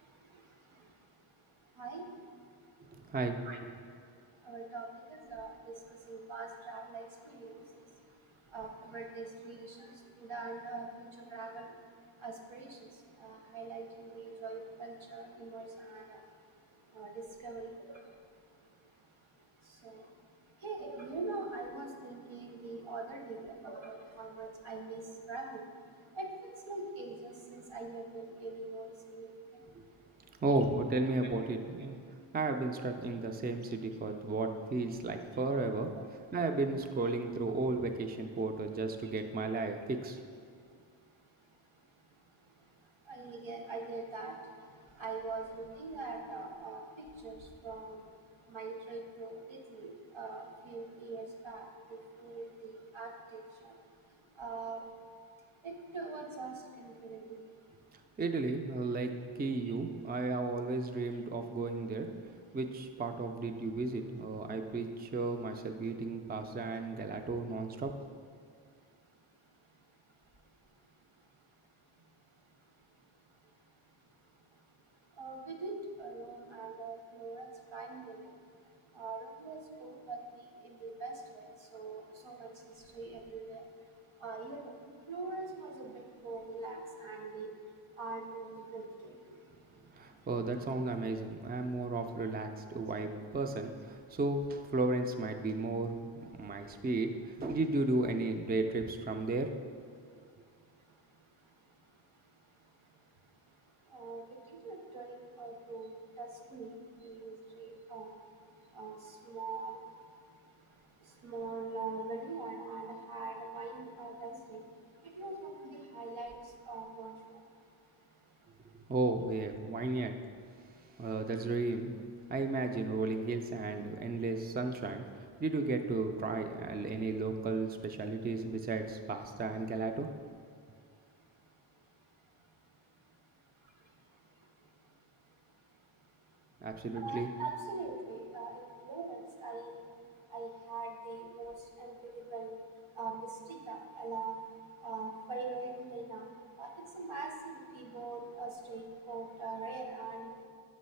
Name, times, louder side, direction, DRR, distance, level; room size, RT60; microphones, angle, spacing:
voice 1, 2.9-3.4 29.8-29.9 30.4-32.0 32.3-35.9 36.3-40.2 58.2-62.1 62.5-67.9 89.9-96.1 96.4-97.1 97.4-99.5 118.9-120.2 121.0-121.9 122.3-125.0 125.4-130.1 136.6-137.3, right 3 dB, 20° right, 6 dB, 0.3 m, -34 dB
voice 2, 4.5-5.8 6.1-7.1 7.3-7.6 8.5-9.9 10.2-10.9 11.2-11.7 12.2-12.8 13.2-16.2 16.9-17.7 19.8-20.0 20.6-25.0 25.3-25.6 26.2-29.3 31.2-31.3 36.0-36.1 43.1-44.3 45.0-46.8 47.2-47.3 47.6-48.0 48.5-53.7 54.4-54.8 55.6-57.4 75.2-75.7 76.0-78.2 79.0-80.2 80.6-81.1 81.7-82.5 82.9-83.6 84.2-84.7 85.1-87.5 88.0-89.3 103.9-104.2 104.6-105.9 106.2-106.7 107.0-108.1 108.8-109.0 109.2-109.8 111.2-114.6 115.1-116.3 116.7-117.4 137.0-139.8 140.3-142.5 143.0-143.2 143.5-144.3 144.8-146.3 146.6-146.7 146.9-150.4, right 3 dB, 70° right, 2 dB, 1.0 m, -42 dB
7.1 x 3.1 x 5.5 m, 2.3 s
wide cardioid pair, 85°, 49 cm